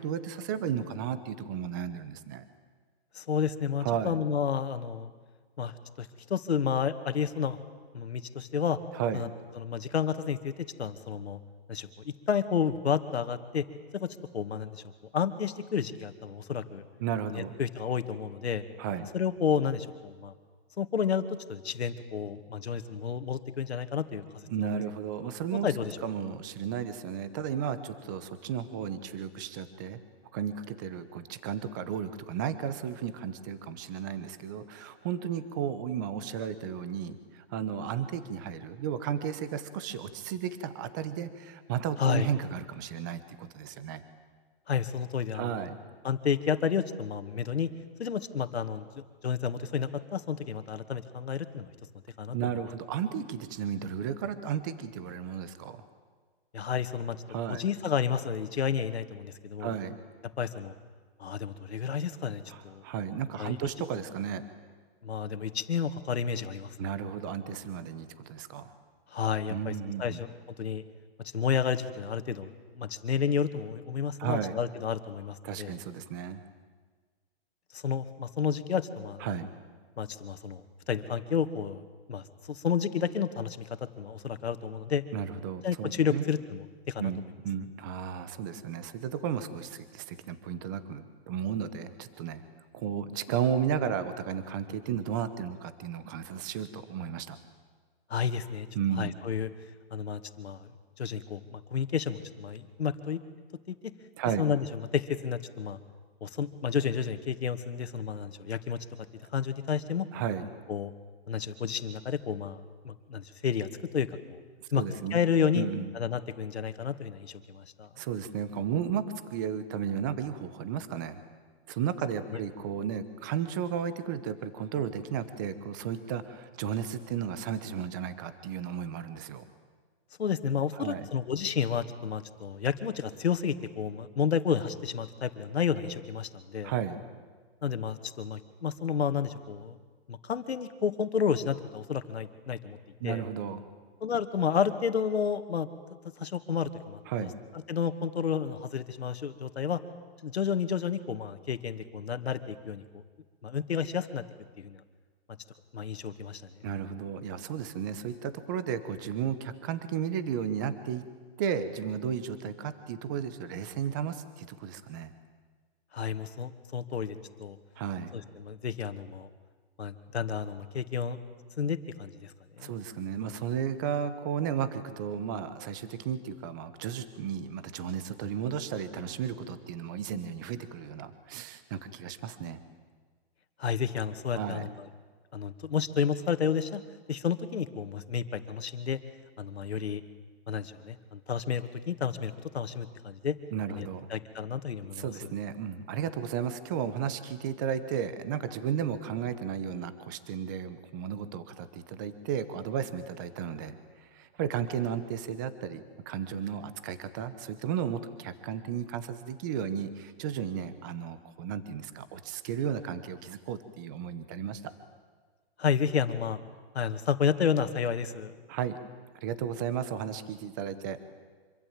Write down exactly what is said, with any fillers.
どうやってさせればいいのかなっていうところも悩んでるんですね。そうですね、まあ、ちょっとあの、はい。まあ、あの、まあ、ちょっと一つ、まあ、ありえそうな、ま、道としては、まあ、はい。その、まあ、時間が経つにつれて、ちょっとあの、その、もう、なんでしょう、こう一回こうバーッと上がって、それがちょっとこう、まあ、なんでしょう、こう安定してくる時期が多分おそらく、あの、やってくなるほど。る人が多いと思うので、はい。それをこう、なんでしょう、こう、まあ、その頃になるとちょっと自然とこう、まあ、情熱もも戻ってくるんじゃないかなという仮説を思うんですけど、なるほど。ま、それそのあたりどうでしょう？も一つかもしれないですよね。ただ今はちょっとそっちの方に注力しちゃって、他にかけてるこう時間とか労力とかないからそういう風に感じてるかもしれないんですけど、ほんとにこう今おっしゃられたように、あの安定期に入る、要は関係性が少し落ち着いてきたあたりで、またお互いに変はい。化があるかもしれないっていうことですよね。はい、その通りで、あの、はい。安定期あたりをちょっと、まあ、目処に、それでもちょっとまた、あの、じょ情熱が持てそうになかったら、その時にまた改めて考えるっていうのも一つの手かなと思います。なるほど。安定期ってちなみにどれぐらいから安定期って言われるものですか？やはりその、ま、ちょっと個はい。人差がありますので、一概には言えないと思うんですけど、はい。やっぱりその、ああ、でもどれぐらいですかね、ちょっと、はい、なんかまあ、いい半年とかですかね？まあ、でもいちねんはかかるイメージがありますね。なるほど、安定するまでにってことですか？はい、やっぱりうんうんうその最初、ん。ほんとに、ま、ちょっと燃え上がる時期っていうのはある程度、ま、ちょっと年齢によるとも思いますが、ちょっとある程度あると思いますはい。ので、確かにそうですね。その、ま、その時期はちょっと、まあ、はい。まあ、ちょっと、ま、そのふたりの関係をこう、まあ、そその時期だけの楽しみ方っていうのはおそらくあると思うので、なるほど、そちらにこう注そうですね。力するっていうのも手かうなと思います。んうん。ああ、そうですよね。そういったところもすごいす素敵なポイントだくと思うので、ちょっとね、こう時間を見ながらお互いの関係っていうのはどうなってるのかっていうのを観察しようと思いました。あ、いいですね。ちょっと、はい、うん。そういう、あの、まあ、ちょっと、まあ、徐々にこう、ま、コミュニケーションもちょっと、まあ、うまくとい取っていって、で、はい。そのなんでしょう、ま、適切なちょっと、まあ、こう、そんま、徐々に徐々に経験を積んで、その、ま、なんでしょう、やきもちとかっていった感情に対しても、はい。こう、なんでしょう、ご自身の中でこう、まあ、ま、なんでしょう、整理がつくというか、こう、うまく付き合そうですね。えるように、うんうん。だんだんなっていくんじゃないかなというような印象を受けました。そうですね、なんかもううまく付き合うためにはなんかいい方法ありますかね？その中でやっぱりこうね、感情が湧いてくるとやっぱりコントロールできなくて、こうそういった情熱っていうのが冷めてしまうんじゃないかっていうような思いもあるんですよ。そうですね、まあ、おそらはい。くそのご自身はちょっと、まあ、ちょっとやきもちが強すぎて、こう、ま、問題行動に走ってしまうタイプではないような印象を受けましたので、はい。なので、まあ、ちょっと、まあま、その、まあ、なんでしょう、こう、ま、完全にこうコントロールをしないってことはおそらくないないと思っていなるほて、ど。となると、まあ、ある程度の、まあ、たた多少困るというか、まあまあ、はい。ある程度のコントロールの外れてしまうしょ状態は、ちょっと徐々に徐々にこう、まあ、経験でこう、な慣れていくように、こう、うまあ、運転がしやすくなっていくっていう風な、まあ、ちょっと、まあ、印象を受けましたね。なるほど。いや、そうですよね。そういったところで、こう自分を客観的に見れるようになっていって、自分がどういう状態かっていうところで、ちょっと冷静に保つっていうところですかね。はい、もうそのその通りで、ちょっと、はい。そうですね、まあ、ぜひあの、もう、まあ、だんだんあの、ま、経験を積んでっていう感じですかね。そうですかね。まあ、それがこうね、うまくいくと、まあ、最終的にっていうか、まあ、徐々にまた情熱を取り戻したり楽しめることっていうのも以前のように増えてくるような、なんか気がしますね。はい、ぜひあの、そうやってあの、まはい。あ、あの、ともし取り戻されたようでしたら、ぜひその時にこう、ま、目いっぱい楽しんで、あの、まあ、より、ま、なんでしょうね、あの、楽しめる時に楽しめることを楽しむって感じで、あの、やっていなるほど。ただけたらなという風に思います。そうですね。うん。ありがとうございます。今日はお話聞いていただいて、なんか自分でも考えてないようなこう視点でこう物事を語っていただいて、こうアドバイスもいただいたので、やっぱり関係の安定性であったり、感情の扱い方、そういったものをもっと客観的に観察できるように、徐々にね、あの、こう、なんて言うんですか、落ち着けるような関係を築こうっていう思いに至りました。はい、ぜひあの、まあ、はい、あの、参考になったような幸いです。はい。ありがとうございます。お話聞いていただいて。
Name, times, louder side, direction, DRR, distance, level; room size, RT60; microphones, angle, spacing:
voice 1, 0.0-2.4 3.8-4.2 8.9-9.3 17.0-17.5 18.8-19.1 24.5-25.7 26.0-30.0 30.3-44.0 45.3-45.8 52.3-55.8 57.3-57.6 59.6-60.0 62.5-64.4 66.8-68.7 69.5-70.2 74.2-74.5 75.4-76.4 79.2-79.5 85.1-86.2 87.0-92.4 92.7-97.4 98.7-99.1 104.2-104.4 110.1-110.5 114.6-115.2 115.5-115.9 118.0-121.2 121.7-129.4 130.7-131.1 136.6-137.0 143.0-143.6 147.1-147.3 156.6-161.0 161.4-165.1 167.8-168.1 172.6-182.6 184.3-184.7 193.5-194.1 194.9-214.7 218.5-218.8 219.2-221.0, right 8 dB, 20° right, 12 dB, 0.9 m, -34 dB
voice 2, 3.1-5.1 5.6-7.6 7.9-8.8 9.1-9.3 9.6-10.5 10.8-11.4 11.7-13.6 13.9-14.8 15.1-16.8 17.3-18.6 19.1-20.3 20.8-21.2 21.5-24.2 24.6-24.8 25.6-25.9 42.0-42.3 44.7-45.7 46.0-47.7 48.0-51.7 52.2-52.4 56.5-57.2 57.5-59.7 60.4-60.7 61.2-62.8 63.4-63.6 65.0-66.8 69.1-70.3 70.6-70.8 71.3-75.7 77.7-79.3 80.0-81.8 82.1-83.7 84.0-85.0 85.6-87.1 98.1-98.7 99.0-99.5 99.9-100.7 101.0-103.2 103.7-103.8 104.4-105.8 106.2-108.8 109.3-110.1 110.7-110.9 111.3-113.7 113.9-114.4 114.7-114.8 115.1-115.7 115.9-117.9 122.3-122.4 130.2-136.7 137.6-139.8 140.1-142.8 143.0-143.2 144.0-145.7 146.2-147.3 147.7-149.8 150.2-153.0 153.4-154.2 154.6-154.8 155.7-156.7 165.9-167.6 168.1-169.3 169.8-171.2 171.6-172.7 183.6-184.7 185.3-186.8 187.1-189.0 189.4-190.0 190.5-193.3 193.7-195.1 215.6-216.4 216.7-218.3, left 7 dB, 75° left, 9 dB, 2.2 m, -31 dB
26.0 x 24.5 x 8.9 m, 1.5 s
hypercardioid pair, 175°, 33 cm